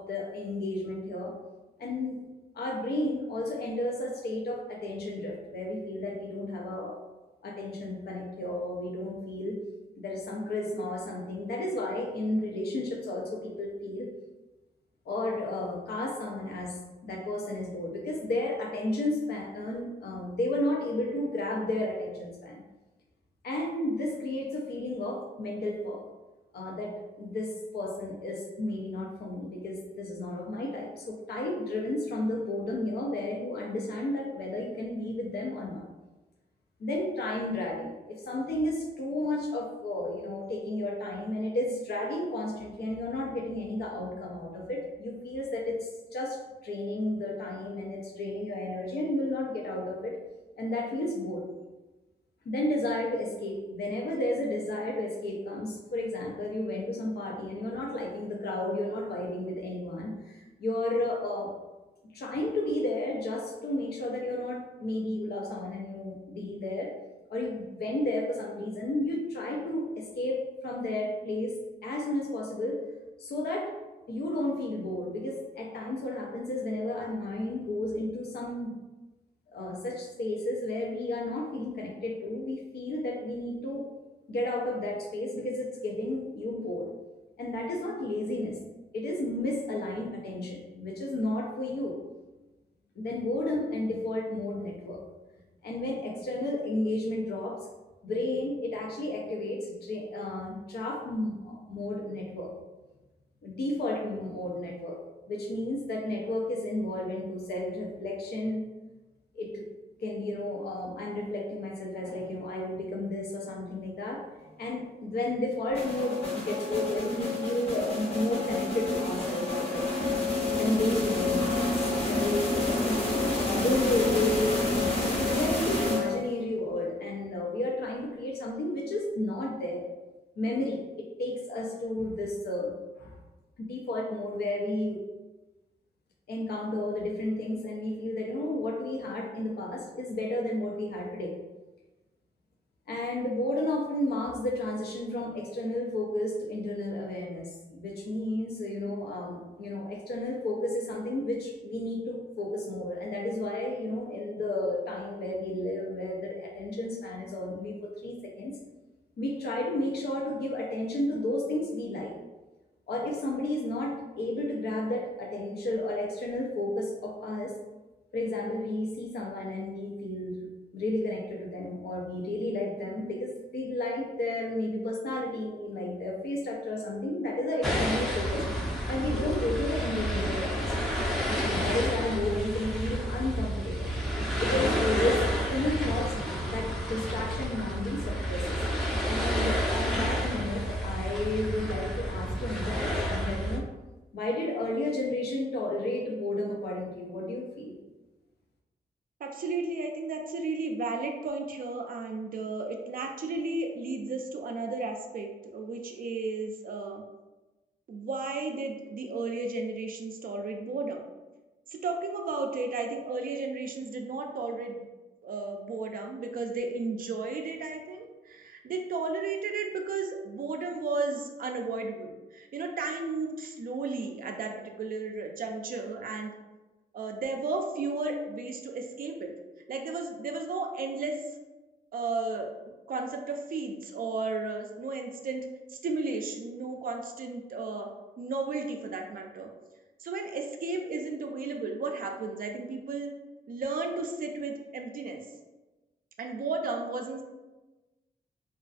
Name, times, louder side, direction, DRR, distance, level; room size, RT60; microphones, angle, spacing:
voice 1, 0.0-1.3 1.8-2.2 2.5-7.0 7.4-9.6 10.0-14.1 15.1-22.6 23.4-26.0 26.5-35.9 36.8-50.2 50.6-51.4 52.5-61.5 62.1-66.9 67.3-71.6 71.8-72.8 73.2-73.7 74.1-78.7 79.5-83.8 84.3-86.9 87.4-88.6 88.9-92.0 93.0-95.0 95.6-97.6 98.0-102.5 103.4-105.0 105.3-108.6 109.3-109.6 110.0-114.2 114.6-120.2 120.5-123.0 123.3-129.8 130.4-132.7 133.0-133.1 133.6-135.0 136.3-141.3 142.9-158.6 159.2-162.2 162.9-167.5 168.1-170.5 170.7-178.4 178.9-180.7 181.5-183.9 184.4-185.2 185.5-186.1 186.5-188.6 189.1-193.7 194.1-197.8, left 1 dB, 70° left, -1 dB, 0.5 m, -32 dB
sound 1, 115.7-126.4, left 2 dB, 35° left, 0.7 m, -29 dB
sound 2, 177.6-193.6, equal, ahead, 0.5 m, -30 dB
voice 2, 199.2-207.0 207.9-211.0 211.7-214.9 215.2-226.3 226.9-229.3 229.7-231.1 231.9-232.5 232.9-237.9 238.2-239.5 240.0-243.1 243.5-245.2 246.2-247.2, right 3 dB, 55° right, 3 dB, 0.4 m, -34 dB
2.4 x 2.2 x 2.4 m, 1.1 s
cardioid pair, 85°, 17 cm